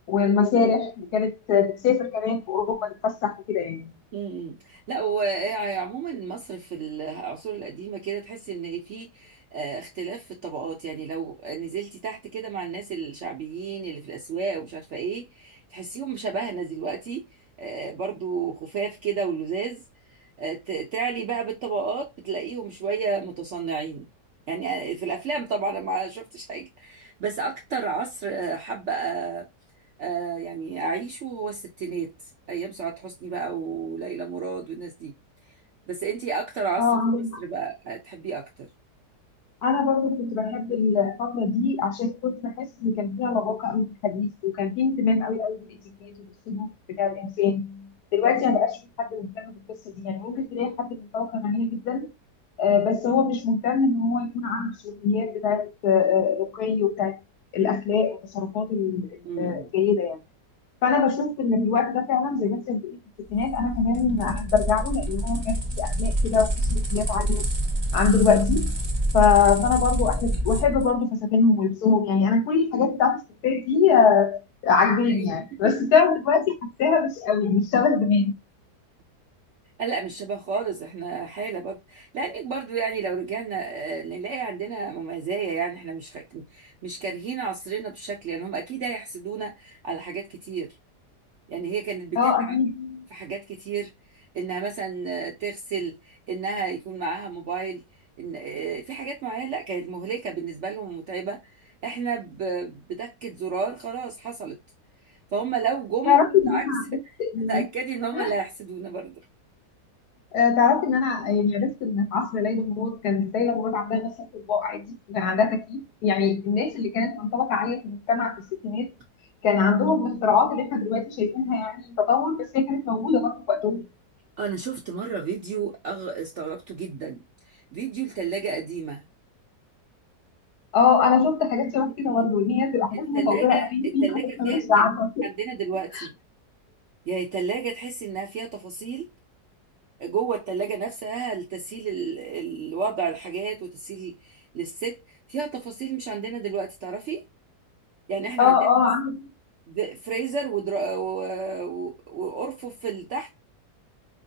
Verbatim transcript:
والمسارح كانت بتسافر كمان في اوروبا تتفسح وكده يعني. إمم، إمم. لأ هو آآ عمومًا مصر في العصور القديمة كده تحسّي إن في آآ اختلاف في الطبقات، يعني لو نزلتِ تحت كده مع الناس الشعبيين اللي في الأسواق ومش عارفة إيه، تحسّيهم شبهنا دلوقتي آآ برضه خُفاف كده ولُذاذ، آآ ت تعلي بقى بالطبقات بتلاقيهم شوية متصنعين، يعني في الأفلام طبعًا أنا ما شُفتش حاجة، بس أكتر عصر حابة آآ يعني أعيشه هو الستينات، أيام سعاد حسني بقى وليلى مراد والناس دي، بس أنتِ أكتر عصر اه في عندك مصر حق. بقى تحبيه أكتر؟ انا برضو كنت بحب الفتره دي عشان كنت بحس ان كان فيها لباقه قوي في الحديث، وكان في اهتمام قوي قوي بالاتيكيت وبالسلوك بتاع الانسان. دلوقتي ما بقاش في حد مهتم بالقصه دي، يعني ممكن تلاقي حد من طبقه غنيه جدا آه، بس هو مش مهتم ان هو يكون عنده السلوكيات بتاعت آه، آه، الرقي وبتاعت الاخلاق والتصرفات ال- ال- إمم. الجيده يعني. فانا بشوف ان في الوقت ده فعلا زي ما انت بتقولي في الستينات انا كمان احب ارجع له، لان هو كان في اخلاق كده وفي سلوكيات عاليه عن دلوقتي. ف- فانا برضو احب واحب برضو فساتينهم ولبسهم، يعني انا كل الحاجات بتاعت الستات دي آه، عاجباني أيوه. يعني، بس بتاعت دلوقتي حاساها مش قوي، مش شبه زمان. آه لأ مش شبه خالص، إحنا حالة برضه، لإنِّك برضه يعني لو رجعنا آآ نلاقي عندنا مزايا يعني إحنا مش خ مش كارهين عصرنا بالشكل يعني هم أكيد هيحسدونا على حاجات كتير. يعني هي كانت اه بتتعب اكيد. في حاجات كتير انها مثلا تغسل، انها يكون معاها موبايل، إن في حاجات معينة لا كانت مهلكة بالنسبة لهم ومتعبة، احنا ب- بدكة زرار خلاص حصلت، فهم لو جم تعرفي ان بالعكس انا عرفت تأكدي ان هم اللي هيحسدونا برضه. آه، تعرفي ان انا يعني عرفت ان في عصر ليلى مراد كانت ليلى مراد عندها مثلا اطباق عادي وكان عندها تكييف، يعني الناس اللي كانت من طبقه عاليه في المجتمع في الستينات كان عندهم الاختراعات اللي احنا دلوقتي شايفينها يعني تطور، بس هي كانت موجوده برضه في وقتهم. انا شفت مرة فيديو أغ... استغربته جدا، فيديو لثلاجة قديمة، اه انا شفت حاجات شبه كده برضه، ان هي تبقى حاجات متطوره الثلاجة قوي فيها الثلاجة فيها تكنولوجيا زي عاليه. عندنا دلوقتي، يعني الثلاجة تحس انها فيها تفاصيل جوه التلاجة نفسها لتسهيل ال- الوضع الحاجات وتسهيل للست، فيها تفاصيل مش عندنا دلوقتي تعرفي، يعني احنا اه عندنا اه عندك. د- فريزر ودرا- و- و- وارفف في التحت،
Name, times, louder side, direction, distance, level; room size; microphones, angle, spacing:
voice 1, 0.1-3.9 36.8-37.4 39.6-46.1 46.5-46.7 47.0-47.8 48.1-49.5 49.9-52.1 52.6-57.2 57.5-60.2 60.8-63.0 63.3-67.4 67.9-68.7 69.1-76.5 76.8-78.3 92.2-93.0 106.1-106.8 107.2-107.6 108.1-108.3 110.3-118.9 119.4-123.8 130.7-134.1 134.4-135.3 135.9-136.1 148.4-149.2, left 5 dB, 70° left, 1.2 m, -23 dB
voice 2, 4.1-17.3 17.6-19.8 20.4-24.0 24.5-29.5 30.0-32.1 32.5-35.1 35.9-37.0 37.4-38.7 59.2-59.7 75.1-75.4 79.8-90.7 91.5-92.5 93.1-97.8 98.2-104.6 105.3-106.2 106.4-106.6 107.5-109.1 124.4-127.2 127.5-129.1 132.9-133.7 134.0-134.9 135.2-136.1 137.1-139.1 140.0-147.2 148.1-148.6 149.7-153.3, right 5 dB, 65° right, 0.7 m, -31 dB
sound 1, 63.3-70.9, right 1 dB, 25° right, 0.5 m, -27 dB
4.4 x 2.9 x 2.6 m
omnidirectional pair, 1.8 m